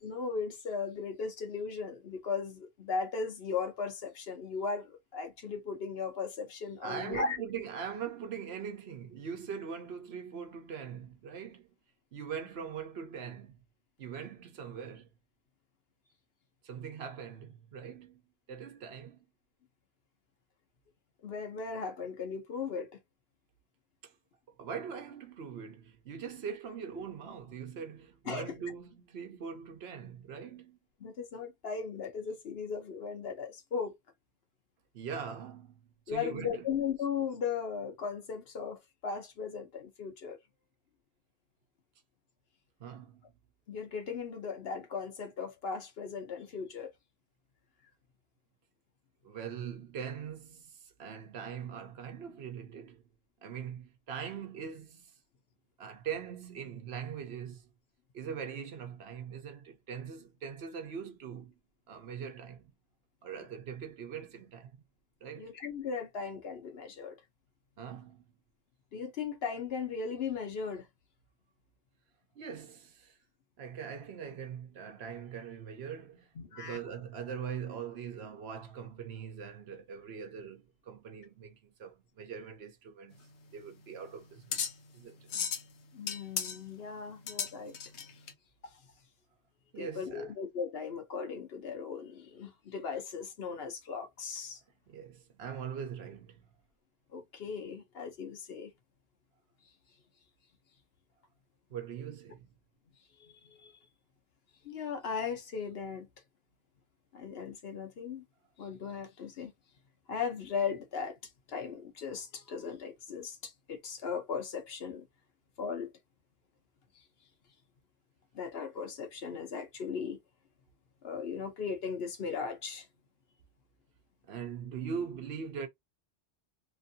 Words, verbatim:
No, it's a greatest illusion because that is your perception. You are actually putting your perception I am on. not putting I am not putting anything. You said one, two, three, four to ten, right? You went from one to ten. You went to somewhere. Something happened, right? That is time. Where where happened? Can you prove it? Why do I have to prove it? You just said from your own mouth. You said one, two, three, four to ten, right? That is not time. That is a series of events that I spoke. Yeah. So You are you went. getting into the concepts of past, present, and future. Huh? You're getting into the, that concept of past, present, and future. Well, tense and time are kind of related. I mean, time is uh, tense in languages is a variation of time, isn't it? Tenses tenses are used to uh, measure time, or rather depict events in time, right? You think that time can be measured? Huh? Do you think time can really be measured? Yes, I can. I think I can. Uh, time can be measured because oth- otherwise, all these uh, watch companies and uh, every other company making some measurement instruments, they would be out of business, isn't it? Hmm, yeah, you're right. People Yes, uh, do measure time according to their own devices known as clocks. yes. I'm always right. Okay, as you say. What do you say? Yeah, I say that. I, I'll say nothing. What do I have to say? I have read that time just doesn't exist. It's a perception fault, that our perception is actually, uh, you know, creating this mirage. And do you believe that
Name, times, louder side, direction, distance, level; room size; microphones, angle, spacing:
voice 1, 0.0-7.4 21.2-23.0 28.3-28.6 31.0-33.9 36.1-40.4 43.7-46.9 65.4-67.2 68.9-70.8 76.4-76.8 85.9-87.8 89.8-94.6 97.1-98.7 103.2-103.8 104.6-106.1 107.1-108.2 108.6-109.5 110.1-111.2 111.5-115.1 115.6-115.9 118.3-120.2 121.0-122.9, left 5 dB, 65° left, 1.1 m, -37 dB
voice 2, 6.8-11.7 12.1-13.6 14.0-15.1 16.6-18.2 18.5-19.2 24.0-24.1 24.5-30.8 34.9-36.7 42.8-43.2 49.2-53.0 53.4-55.1 55.8-57.7 58.1-61.5 61.9-62.7 63.2-64.8 65.2-65.6 67.8-68.2 72.4-73.2 73.6-83.2 83.5-84.6 84.9-85.3 89.7-90.3 94.9-96.4 101.7-102.5 124.3-125.7, right 7 dB, 75° right, 0.9 m, -42 dB
sound 1, 83.1-88.3, left 7 dB, 90° left, 1.0 m, -38 dB
3.0 x 2.6 x 2.6 m
omnidirectional pair, 1.1 m